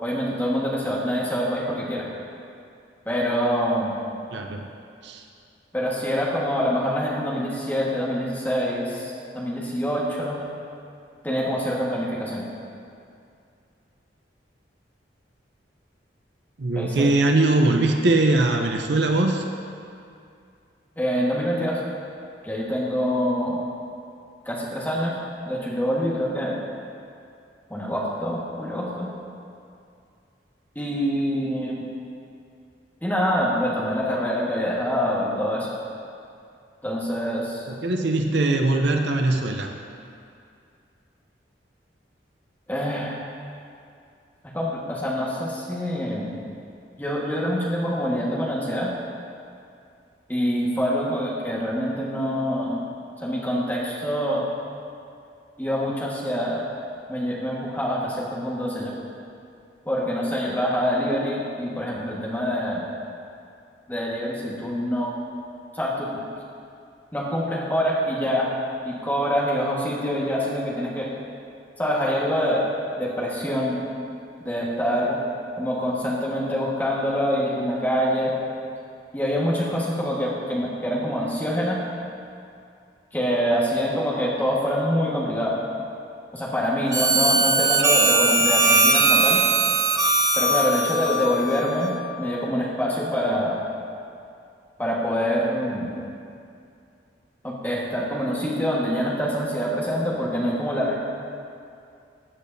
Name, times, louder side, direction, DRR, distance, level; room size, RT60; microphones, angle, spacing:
voice 1, 0.0-2.1 3.0-3.9 5.7-10.4 11.2-12.5 16.7-17.1 21.0-21.8 22.4-23.6 24.4-25.2 25.4-26.6 27.7-29.1 30.7-31.9 33.0-35.7 36.8-37.6 42.7-43.2 44.5-46.3 47.0-48.9 50.3-52.8 53.2-54.4 55.6-56.7 57.1-58.9 59.8-62.8 63.9-65.1 65.7-66.1 67.1-68.5 68.8-71.1 71.8-72.6 73.0-73.8 74.4-75.2 75.6-78.3 79.1-81.8 83.1-85.6 86.3-89.4 90.3-93.6 94.8-96.0 97.4-101.0, equal, 10° left, -6 dB, 1.5 m, -25 dB
voice 2, 4.3-4.7 5.0-5.2 16.6-19.4 37.7-39.7, right 2 dB, 70° right, 3 dB, 0.7 m, -21 dB
Harmonica, 86.9-92.1, right 2 dB, 20° right, 0.4 m, -20 dB
15.0 x 8.2 x 2.7 m, 2.4 s
head